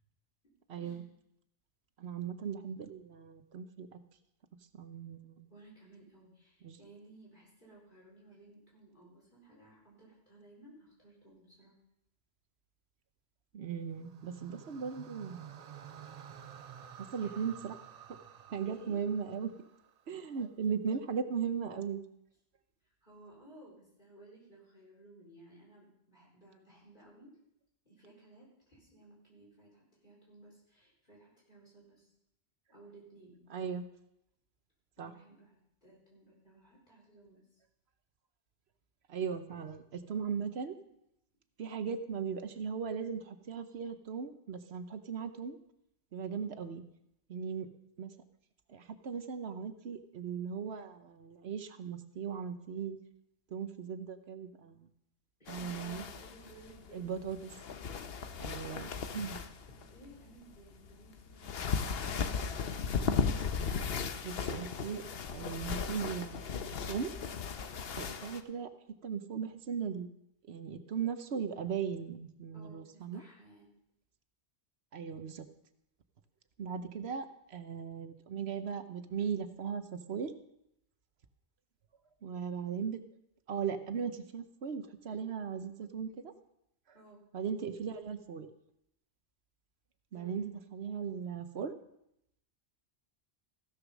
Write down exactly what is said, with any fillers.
ايوه، انا عامه بحب التوم في الاكل اصلا. وانا كمان قوي. مش يعني بحس لو خيروني ما بين توم او بصل، حاجه افضل احطها دايما هختار توم بصراحه. مم. بس البصل برضو، حاسه الاتنين بصراحه حاجات مهمه قوي. الاتنين حاجات مهمه قوي. هو اه بس انا بقولك لو خيروني، يعني انا بحب بحب قوي. في اكلات بتحس ان هي ممكن ينفع يتحط فيها توم بس، ينفع يتحط فيها بصل بس، او الاتنين. ايوه انا صح. بحب احط توم بس، لو هحط هحط توم بس. ايوه فعلا التوم عامه في حاجات ما بيبقاش اللي هو لازم تحطيها فيها توم، بس لما تحطي معاها توم بيبقى جامد قوي. يعني مثلا، حتى مثلا لو عملتي اللي هو العيش حمصتيه وعملتيه توم في زبدة كده بيبقى طعمه جميل. ايه ده بتعمله ازاي؟ البطاطس. ايوه. قولي بتعمله ازاي، بتعمله نفس الطريقه ولا بتعمليه بطريقه تانية؟ بصي انتي هتجيبي توم وتقطعي كده حتة من فوق بحيث ان ال... يعني التوم نفسه يبقى باين من اه الراس، فاهمة؟ نفتحها يعني. ايوه بالظبط. بعد كده آه بتقومي جايبة، بتقومي لفاها في فويل، وبعدين بت... اه لا، قبل ما تلفيها في فويل بتحطي عليها زيت زيتون كده، اه بعدين تقفلي عليها الفويل، بعدين تمام. تدخليها الفرن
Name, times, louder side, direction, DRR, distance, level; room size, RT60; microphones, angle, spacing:
voice 1, 0.7-1.0 2.0-4.0 4.7-5.5 6.6-6.8 13.5-15.5 17.1-17.8 18.1-18.2 18.5-19.5 20.1-22.0 33.5-33.8 35.0-35.1 39.1-39.8 40.1-40.7 41.6-45.6 46.1-46.8 47.3-47.7 48.0-48.1 48.7-53.0 53.5-54.9 55.5-56.0 56.9-57.5 58.4-59.4 64.2-66.6 66.9-67.1 68.0-68.7 69.0-70.1 70.5-73.2 74.9-75.5 76.6-80.3 82.2-83.0 83.5-86.3 87.3-88.5 90.1-91.7, right 6 dB, 75° right, 9 dB, 1.1 m, -38 dB
voice 2, 5.5-11.7 17.1-17.7 18.7-19.0 23.0-27.4 27.8-32.1 32.7-33.5 35.0-37.6 39.5-39.6 55.4-57.1 59.7-62.7 72.5-73.7 86.9-87.2 90.1-90.5, right 2 dB, 50° left, -5 dB, 4.6 m, -58 dB
sound 1, 13.9-20.2, right 8 dB, 50° right, 0.5 m, -51 dB
sound 2, 55.5-68.4, left 6 dB, 70° left, 1.0 m, -36 dB
15.0 x 6.6 x 6.2 m, 0.79 s
omnidirectional pair, 1.1 m